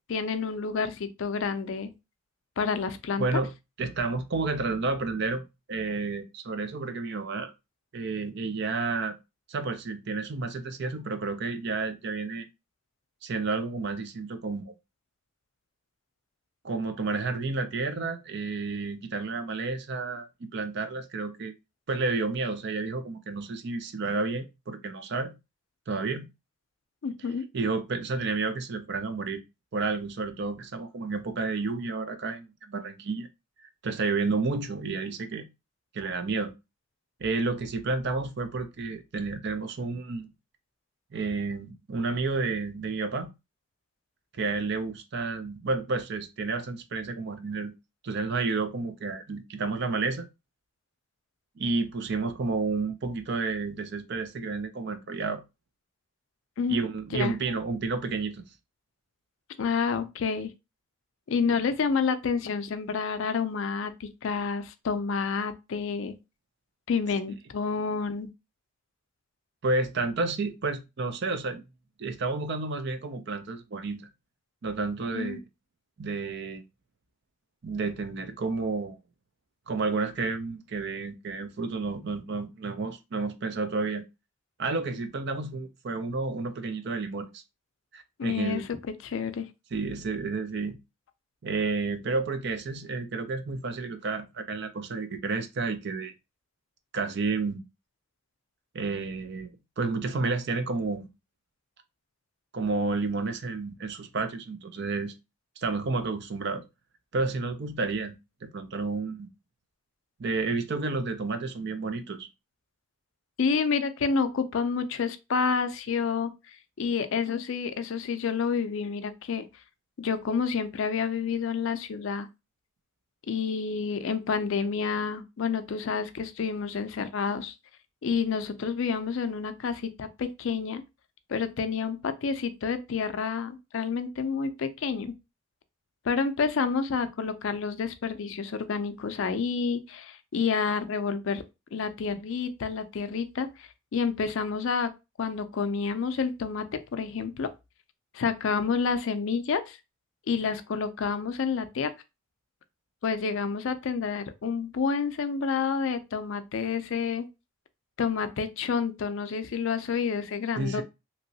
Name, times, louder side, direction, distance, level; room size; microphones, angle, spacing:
voice 1, 0.1-1.9 2.6-3.2 27.0-27.4 56.6-56.8 57.1-57.4 59.6-60.5 61.3-66.2 66.9-68.3 75.1-75.4 88.2-88.6 89.0-89.5 113.4-116.3 116.8-119.5 120.0-122.3 123.3-127.5 128.0-130.8 131.3-135.1 136.0-141.4 141.7-144.9 145.2-146.6 146.9-147.5 148.1-149.8 150.3-151.9 153.0-157.3 158.0-160.8, left 5 dB, 65° left, 0.4 m, -29 dB
voice 2, 3.2-3.5 3.8-7.5 7.9-9.2 9.5-12.5 13.2-14.7 16.6-21.5 21.9-25.3 25.9-26.3 27.5-29.4 29.7-33.3 33.8-35.5 35.9-36.5 37.2-40.3 41.1-43.3 44.3-47.7 48.0-50.3 51.6-55.4 56.7-58.5 69.6-71.6 72.0-74.1 74.6-75.4 76.0-76.6 77.6-79.0 79.7-84.0 84.6-87.4 87.9-88.6 89.7-90.8 91.4-96.1 96.9-97.6 98.7-99.5 99.8-101.1 102.5-105.1 105.6-106.6 107.1-108.2 108.4-109.3 110.2-112.3 160.6-160.8, right 3 dB, 55° right, 0.5 m, -31 dB
2.9 x 2.7 x 2.7 m
head